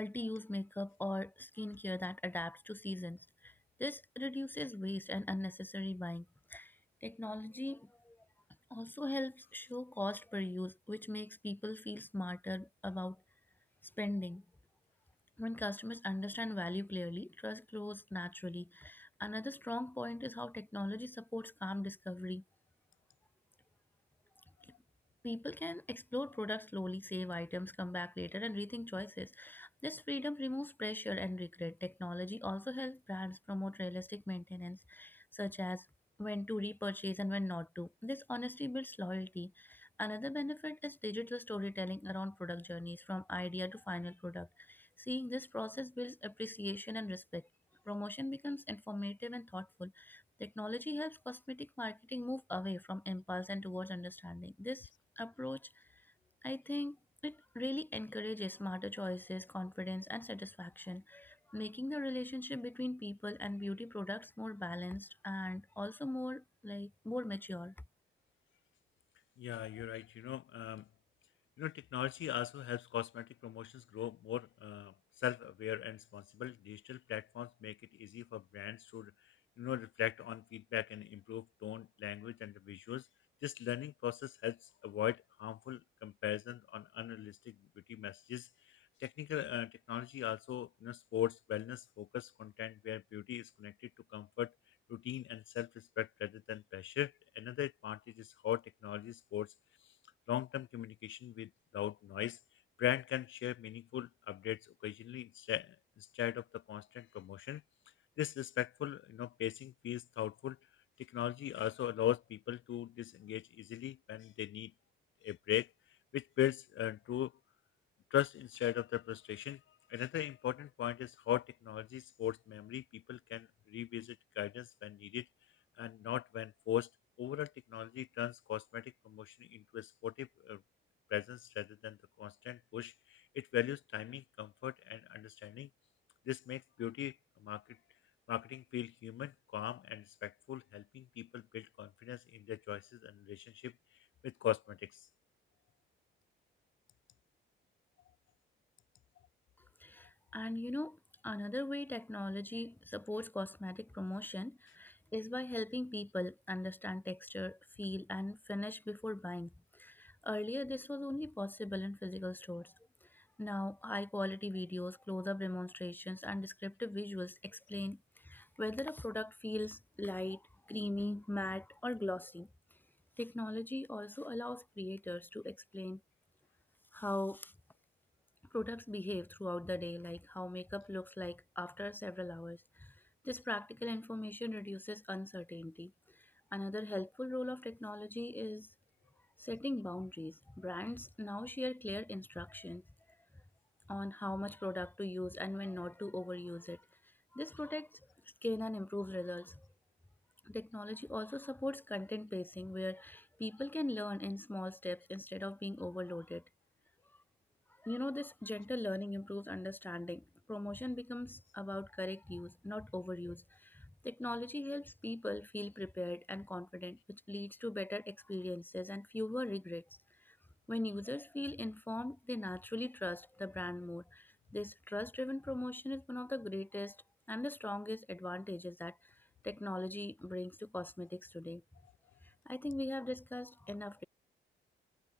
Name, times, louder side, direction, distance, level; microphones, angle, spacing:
voice 1, 0.0-3.5 3.8-8.2 8.7-13.2 13.8-14.4 15.4-22.4 24.6-24.7 25.2-35.9 36.2-47.5 47.9-54.9 55.2-56.0 56.4-57.0 57.2-67.7 149.8-162.7 163.0-172.5 173.2-176.0 176.9-177.5 178.5-183.0 183.2-188.7 189.4-192.8 193.9-196.8 197.3-198.0 198.4-199.7 200.4-206.4 207.8-219.8 220.2-220.4 220.7-227.0 227.3-229.2 229.4-231.6 232.2-234.0, left 1 dB, 10° left, 4.6 m, -40 dB
voice 2, 69.4-70.8 71.6-74.9 75.2-79.1 79.6-83.0 83.4-87.5 87.9-88.5 89.0-93.7 94.1-94.5 94.9-99.5 100.3-102.4 102.8-107.6 108.2-110.6 111.1-114.7 115.2-115.7 116.1-117.3 118.1-119.6 119.9-125.2 125.8-126.9 127.2-130.6 131.1-135.7 136.3-137.2 137.4-137.6 138.3-143.7 144.2-144.9, left 11 dB, 75° left, 4.9 m, -39 dB
cardioid pair, 90°, 20 cm